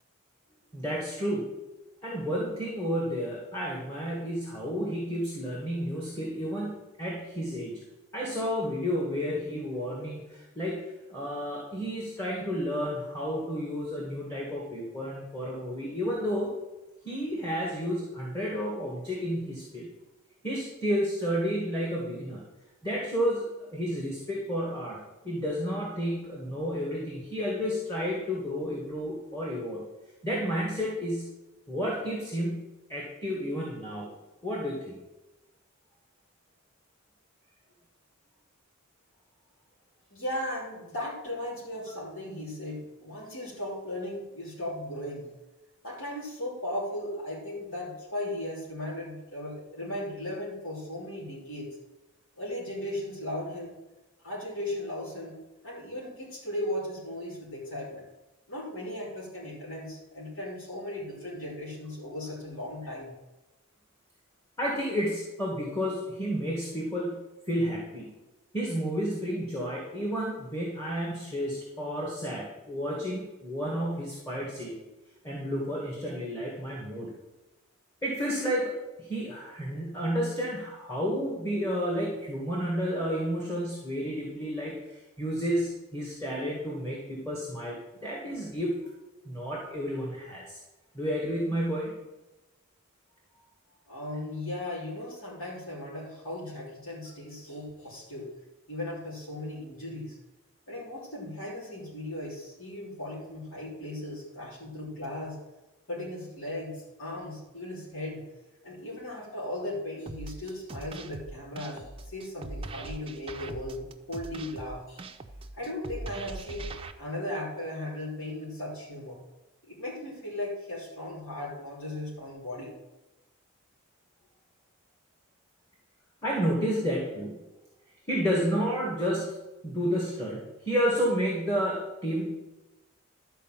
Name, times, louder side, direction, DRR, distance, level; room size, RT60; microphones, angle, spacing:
voice 1, 0.7-1.5 2.0-6.7 7.0-7.8 8.1-16.5 17.0-19.9 20.4-22.4 22.8-29.8 30.2-31.3 31.7-34.1 34.4-35.0 64.6-68.1 68.5-74.8 75.2-77.1 78.0-88.8 89.3-90.6 90.9-92.0 126.2-127.4 128.1-129.4 129.6-132.3, equal, 15° left, -4 dB, 2.0 m, -31 dB
voice 2, 40.1-45.3 45.8-51.8 52.4-53.7 54.2-58.0 58.5-63.1 93.9-98.3 98.7-100.2 100.7-105.4 105.9-108.2 108.6-115.0 115.5-116.7 117.0-119.2 119.6-122.8, left 1 dB, 65° left, -7 dB, 3.4 m, -37 dB
sound 1, 110.1-116.9, right 2 dB, 25° right, 0.6 m, -41 dB
12.0 x 4.6 x 7.6 m, 1.0 s
head